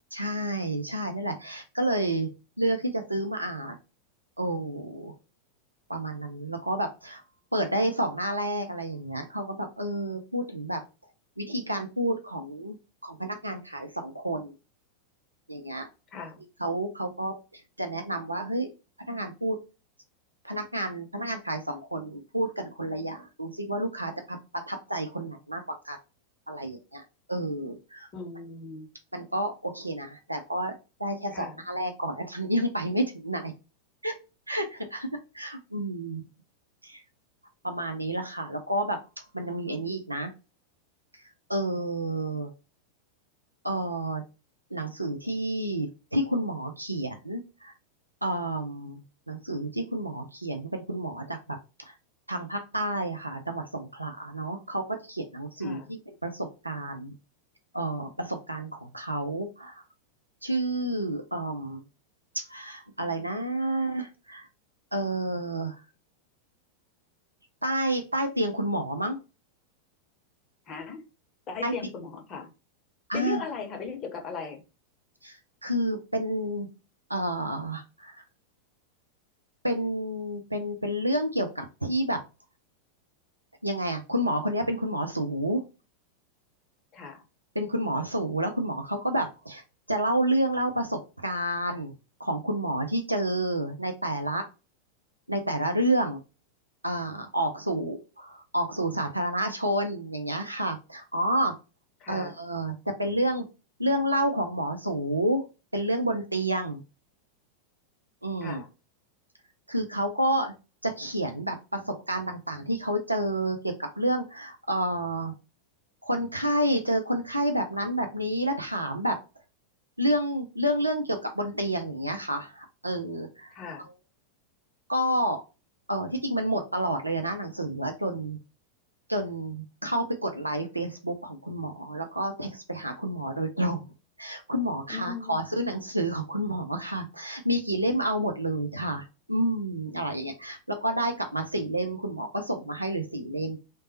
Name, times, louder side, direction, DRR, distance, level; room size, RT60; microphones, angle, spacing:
voice 1, 0.1-2.3 2.6-3.7 4.4-5.1 5.9-7.2 7.5-10.8 11.4-12.8 13.0-14.5 15.5-15.9 16.6-18.7 19.1-19.6 20.4-26.0 26.5-27.0 27.3-28.1 29.1-30.7 31.0-33.5 34.0-34.2 34.5-36.2 36.8-37.0 37.6-39.0 39.3-40.3 41.1-41.2 41.5-42.5 43.6-44.2 44.7-47.7 48.2-51.6 51.9-52.0 52.3-57.1 57.7-59.8 60.4-61.8 62.3-64.5 64.9-65.8 67.6-69.2 71.6-71.7 73.1-73.4 75.2-76.7 77.1-78.2 79.6-82.2 83.6-85.6 87.6-89.6 89.9-91.9 92.2-94.5 95.3-96.2 96.8-101.5 102.1-103.4 103.8-105.4 105.7-106.8 108.2-108.6 109.7-110.5 110.8-115.3 116.0-119.2 120.0-123.6 124.9-125.4 125.9-128.4 129.1-133.8 134.2-143.6, right 1 dB, 85° right, 6 dB, 0.4 m, -29 dB
voice 2, 16.1-16.4 28.1-28.9 31.3-31.6 55.6-55.9 70.7-71.0 71.5-72.5 73.1-74.6 86.9-87.2 102.0-102.3 108.4-108.7 123.5-123.9 134.9-135.3, left 5 dB, 30° left, 3 dB, 0.8 m, -37 dB
3.2 x 2.1 x 2.7 m, 0.29 s
figure-of-eight pair, 90°, 0 cm